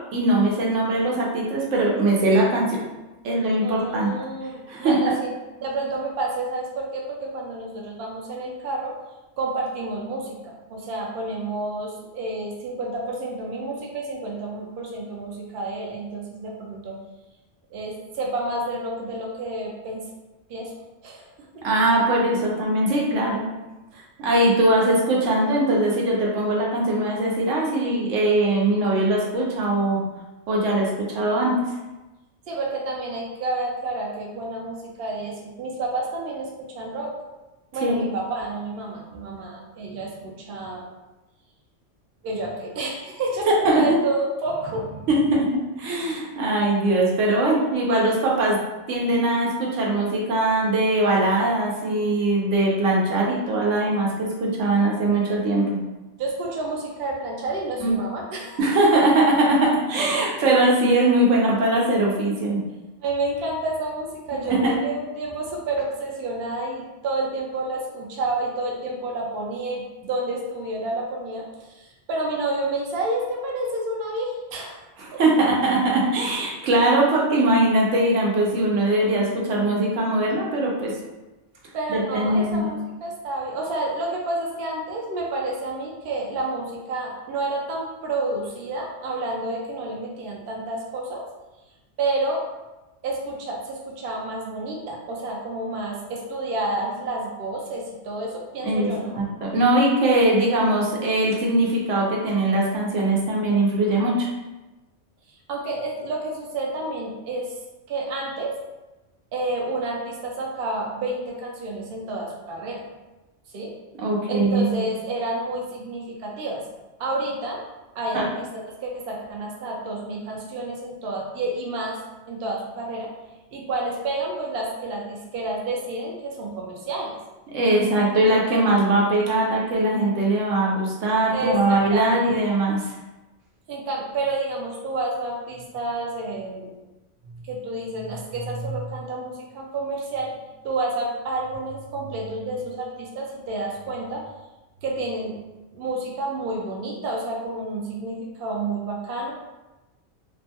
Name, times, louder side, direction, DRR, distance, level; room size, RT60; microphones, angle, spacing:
voice 1, 0.1-2.8 3.2-4.1 4.7-5.1 21.6-23.4 24.2-30.0 30.5-31.5 37.8-38.1 43.6-43.8 45.1-48.6 48.9-55.8 57.8-58.0 58.6-62.6 64.4-64.7 75.0-80.9 81.9-82.7 98.6-98.9 99.1-104.3 114.0-114.8 118.1-118.3 127.5-133.0, right 2 dB, 80° right, -2 dB, 1.0 m, -21 dB
voice 2, 3.6-5.3 5.6-8.9 9.4-17.0 17.7-20.0 20.5-20.7 21.0-21.6 23.9-24.0 32.5-36.5 36.7-37.1 37.7-40.8 42.2-43.5 43.8-45.1 56.2-58.8 63.0-74.8 75.1-75.2 81.7-91.2 92.0-92.4 93.0-99.1 105.3-107.6 107.9-108.5 109.3-112.8 113.5-113.7 114.3-116.6 117.0-117.6 117.9-122.0 122.3-123.1 123.5-127.2 131.3-132.3 133.7-136.7 137.4-144.2 144.8-145.4 145.7-149.3, right 2 dB, 65° right, -1 dB, 0.7 m, -29 dB
2.6 x 2.1 x 2.7 m, 1.1 s
omnidirectional pair, 1.2 m